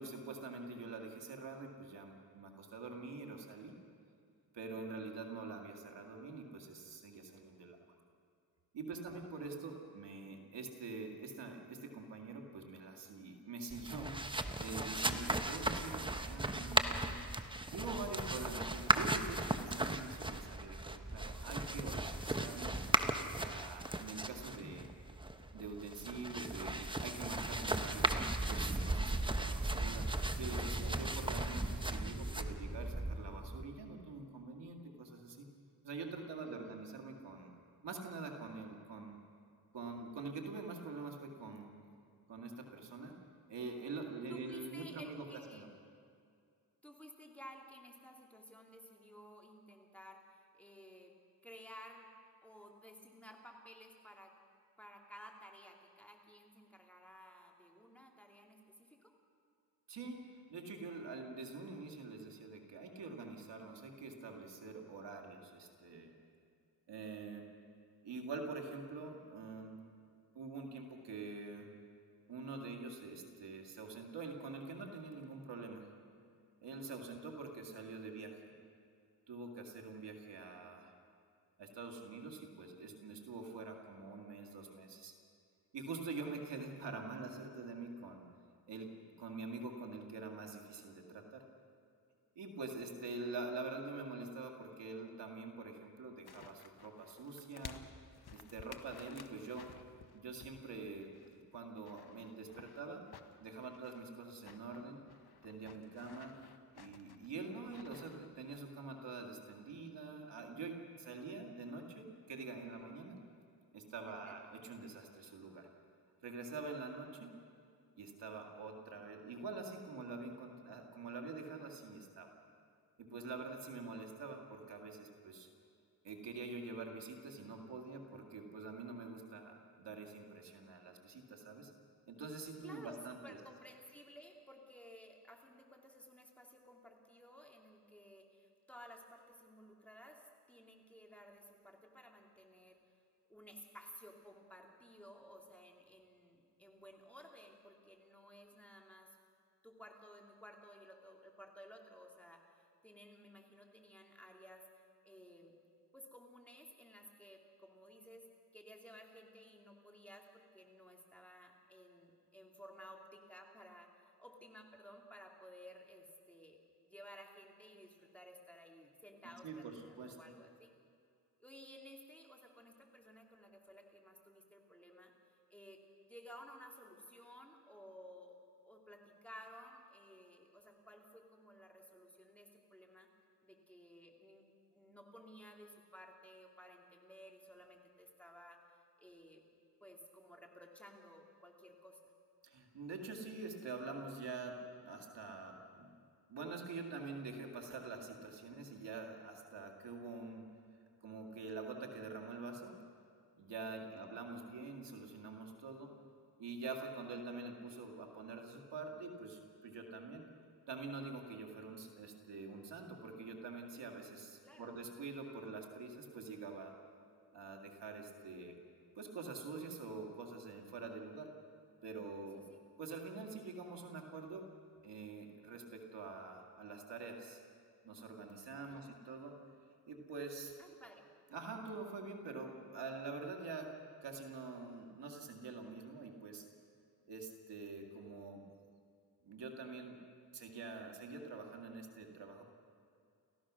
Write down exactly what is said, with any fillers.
supuestamente yo la dejé cerrada y pues ya me acosté a dormir o salí, pero en realidad no la había cerrado bien y pues seguía saliendo el agua. Y pues también por esto me, este, esta, este compañero pues me, la, me siguió. Eh, Hubo varios problemas. Hay que en el caso de, de utensilios, de, hay que marcar puede llegar, sacar la basura y ya no tuvo inconveniente, cosas así. O sea, yo trataba de organizarme con, más que nada con el, con, con, con el que tuve más problemas fue con, con esta persona, eh, el, el, el, nuestro amigo Castro. Tú fuiste ya el que en esta situación decidió intentar eh, crear o designar papeles para, para cada tarea, que cada quien se encargara de una tarea en específico. Sí, de hecho yo desde un inicio les decía de que hay que organizarnos, hay que establecer horarios. Este, eh, igual, por ejemplo, um, hubo un tiempo que uno de ellos este, se ausentó, y con el que no tenía ningún problema. Él se ausentó porque salió de viaje, tuvo que hacer un viaje a, a Estados Unidos y pues estuvo fuera como un mes, dos meses. Y justo yo me quedé para mala suerte de mí con, el, con mi amigo con el que era más difícil de tratar. Y pues este, la, la verdad yo me molestaba porque él también, por ejemplo, dejaba su ropa sucia, este, ropa de él, y pues yo, yo siempre cuando me despertaba dejaba todas mis cosas en orden. Tendría mi cama y, y él no, él, o sea, tenía su cama toda extendida. Ah, yo salía de noche, que digan en la mañana, estaba hecho un desastre su lugar. Regresaba en la noche y estaba otra vez, igual así como lo había, como lo había dejado, así estaba. Y pues la verdad sí me molestaba porque a veces pues eh, quería yo llevar visitas y no podía porque pues a mí no me gusta dar esa impresión a las visitas, ¿sabes? Entonces sí, claro, bastante. Súper comprensible porque a fin de cuentas es un espacio compartido en el que todas las partes involucradas tienen que dar de su parte para mantener un espacio compartido, o sea, en, en, en buen orden, porque no es nada más tu cuarto de mi cuarto y el, otro, el cuarto del otro, o sea, tienen, me imagino tenían áreas eh, pues comunes en las que, como dices, querías llevar gente y no podías porque no estaba en, en forma óptica para, óptima perdón, para poder este, llevar a gente y disfrutar estar ahí sentados. Sí, por supuesto. O algo así. Y en este, o sea, con esta persona con la que fue la que más tuviste el problema, eh, ¿llegaron a una solución o, o platicaron? Eh, o sea, ¿cuál fue como la resolución de este problema de que no ponía de su parte para entender y solamente te estaba, eh, pues, como reprochando cualquier cosa? De hecho, sí, este, hablamos ya hasta... Bueno, es que yo también dejé pasar las situaciones y ya hasta que hubo un... como que la gota que derramó el vaso, ya hablamos bien, solucionamos todo, y ya fue cuando él también le puso a poner de su parte, y pues, pues yo también. También no digo que yo fuera un, este, un santo, porque yo también sí a veces por descuido, por las prisas, pues llegaba a dejar este, pues cosas sucias o cosas en, fuera del lugar, pero pues al final sí llegamos a un acuerdo eh, respecto a, a las tareas, nos organizamos y todo. Y pues, ajá, todo fue bien, pero la verdad ya casi no, no se sentía lo mismo y pues, este, como yo también seguía, seguía trabajando en este trabajo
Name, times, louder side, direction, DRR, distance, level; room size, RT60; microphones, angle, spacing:
voice 1, 0.0-3.8 4.5-7.8 8.7-14.2 14.6-17.2 17.7-22.8 23.4-24.9 25.5-35.5 35.8-37.5 37.8-39.2 39.7-41.7 42.3-43.2 43.5-45.2 45.5-45.7 59.9-66.1 66.9-67.5 68.0-69.8 70.3-71.7 72.3-75.9 76.6-78.5 79.3-80.9 81.6-85.1 85.7-88.3 88.7-91.5 92.4-97.8 98.3-99.7 100.1-103.0 103.4-105.0 105.4-106.4 106.7-113.2 113.7-115.7 116.2-117.3 118.0-122.3 123.0-125.5 126.0-131.7 132.1-133.4 169.2-170.4 192.4-195.9 196.3-200.5 201.0-202.8 203.4-205.9 206.4-210.2 210.7-216.7 217.3-218.6 219.0-221.3 221.8-222.4 222.8-224.5 224.8-227.4 227.8-229.4 229.9-230.5 231.3-233.7 234.0-236.4 237.1-238.4 239.2-240.0 240.3-242.4, right 4 dB, 90° right, 3 dB, 2.2 m, -46 dB
sound 1, 13.7-33.6, right 2 dB, 10° right, 1.1 m, -37 dB
voice 2, 36.5-36.8 44.3-45.6 46.8-51.1 51.4-52.1 52.4-54.3 54.8-59.1 76.8-77.0 86.2-86.3 112.7-112.9 114.1-114.4 132.6-142.8 143.3-149.1 149.6-152.4 152.8-154.7 155.0-155.5 155.9-158.3 158.5-163.9 164.2-166.6 166.8-170.7 171.4-175.1 175.5-175.8 176.1-178.4 178.6-183.1 183.4-184.4 184.7-188.6 189.0-189.4 189.8-192.1 203.6-203.9 214.4-214.8 222.3-222.6 228.5-228.9 230.6-231.0, equal, 5° left, 1 dB, 2.9 m, -56 dB
sound 2, 96.3-100.7 101.0-104.1 104.4-108.7 108.9-109.0, left 7 dB, 65° left, 1.2 m, -56 dB
29.5 x 15.0 x 6.2 m, 2.3 s
cardioid pair, 80°, 41 cm